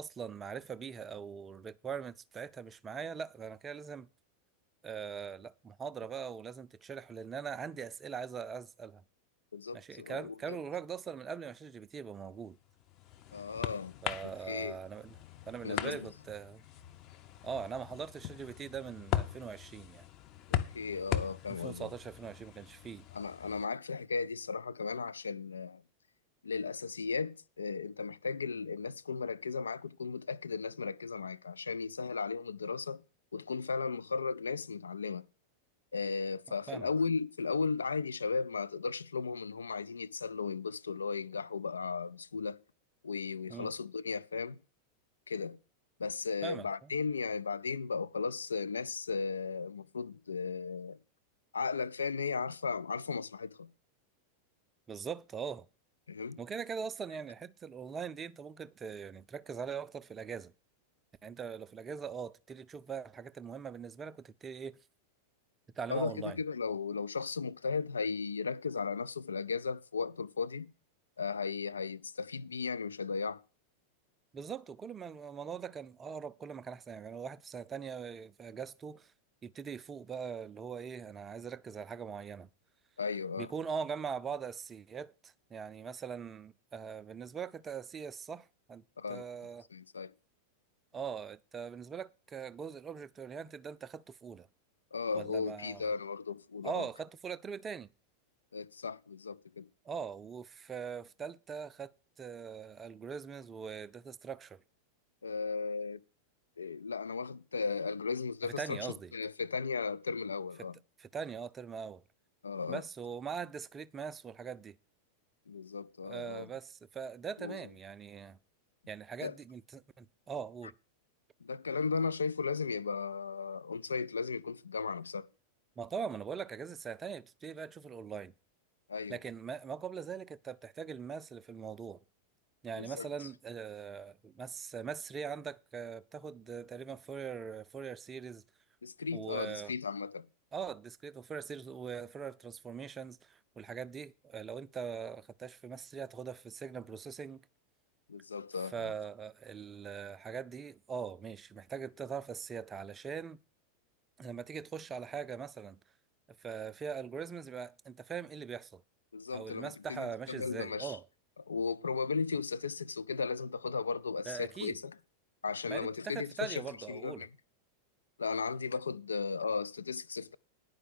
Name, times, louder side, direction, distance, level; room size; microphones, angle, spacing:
voice 1, 0.0-4.1 4.8-9.0 9.7-12.6 14.0-15.2 15.5-16.6 17.4-20.1 21.6-23.1 36.7-36.9 43.5-43.7 46.4-47.0 54.9-55.7 56.4-60.5 61.2-64.8 65.8-66.4 74.3-79.1 79.4-82.5 83.4-88.8 89.1-89.7 90.9-94.5 95.1-95.9 96.6-97.9 99.9-104.6 108.4-109.1 111.0-112.0 112.7-114.8 116.0-118.4 118.9-120.7 125.8-128.3 129.1-132.0 132.6-138.4 139.1-139.7 140.5-147.4 148.7-153.4 154.2-155.8 156.4-158.8 159.3-161.0 164.3-164.8 165.7-167.3, right 6 dB, 20° right, 0.4 m, -42 dB
voice 2, 9.5-10.6 13.3-13.9 14.2-14.8 15.6-16.1 20.5-21.9 23.1-25.8 26.4-33.0 33.3-35.2 35.9-42.6 43.0-44.6 45.3-45.6 46.0-51.0 51.5-53.7 56.1-56.4 65.9-70.7 71.2-73.4 83.0-83.5 89.0-89.2 89.7-90.1 94.9-96.9 98.5-99.7 105.2-106.0 106.6-110.8 112.4-112.8 115.5-116.5 117.4-117.6 119.2-119.3 121.4-125.3 128.9-129.2 132.8-133.3 138.8-140.3 148.1-148.9 159.1-161.0 161.5-165.0 165.4-166.6 166.9-167.3 168.2-170.4, left 5 dB, 75° left, 0.4 m, -36 dB
sound 1, 12.5-23.7, left 10 dB, 35° left, 0.8 m, -40 dB
10.0 x 5.0 x 8.2 m
figure-of-eight pair, 90°, 0 cm